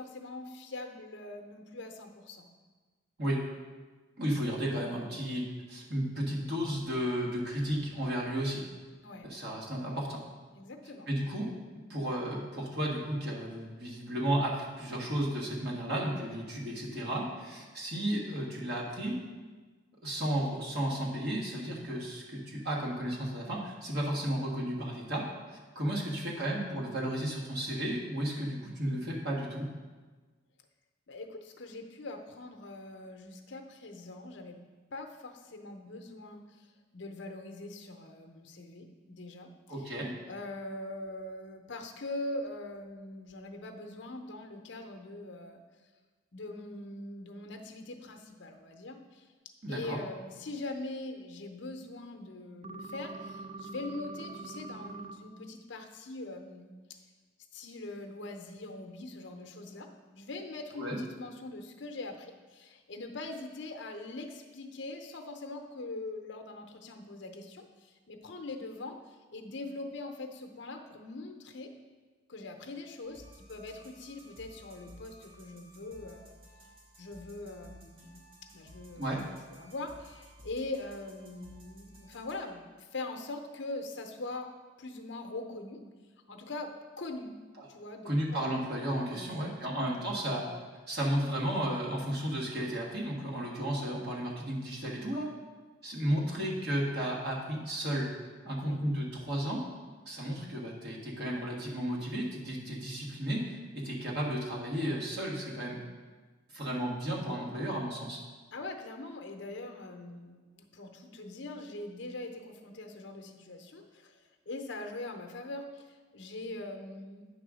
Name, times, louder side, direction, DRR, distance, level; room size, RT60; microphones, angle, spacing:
voice 1, 0.0-2.5 9.0-9.3 10.5-11.1 26.0-26.2 31.1-34.6 34.9-39.9 40.3-45.9 46.3-49.3 49.7-57.0 57.5-59.9 60.1-71.7 72.3-76.3 77.0-78.2 78.5-84.5 84.8-85.8 86.3-87.3 87.7-88.4 89.1-90.0 96.0-96.2 98.6-98.8 108.5-117.2, left 2 dB, 60° left, 4 dB, 0.8 m, -42 dB
voice 2, 4.2-8.6 9.2-10.2 11.1-11.5 11.9-19.2 20.0-29.7 39.7-40.1 49.6-50.0 60.7-61.0 79.0-79.2 88.0-90.4 90.9-95.3 95.8-98.1 98.4-99.6 100.0-105.8 106.5-108.2, right 1 dB, 55° right, -3 dB, 1.6 m, -33 dB
sound 1, 52.6-55.1, right 3 dB, 35° right, 0.4 m, -43 dB
sound 2, 73.0-82.4, equal, 85° right, 2.0 m, -55 dB
9.2 x 3.7 x 6.2 m, 1.4 s
head